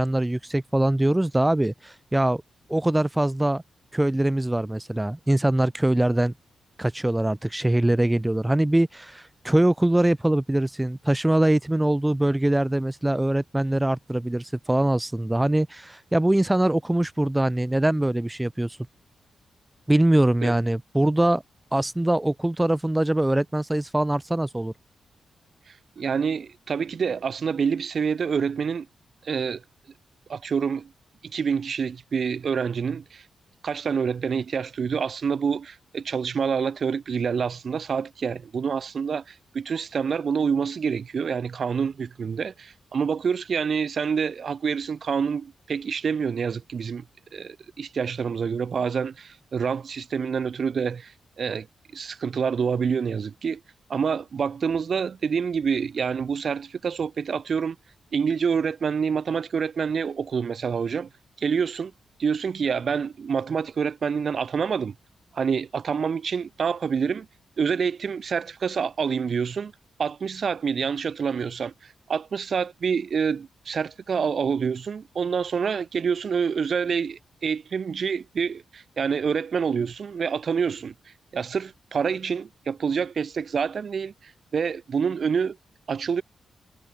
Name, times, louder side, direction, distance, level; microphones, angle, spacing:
voice 1, 0.0-2.4 2.7-3.6 3.9-6.3 6.8-18.8 19.9-21.4 21.7-24.7, right 1 dB, 10° right, 2.9 m, -23 dB
voice 2, 25.7-28.9 29.2-29.6 30.3-30.9 31.2-33.2 33.6-47.0 47.3-51.7 51.9-53.6 53.9-57.8 58.1-61.1 61.4-61.9 62.2-64.9 65.3-67.3 67.6-69.7 70.0-71.7 72.1-85.6 85.9-86.2, right 6 dB, 45° right, 5.8 m, -27 dB
wide cardioid pair, 150°, 0 cm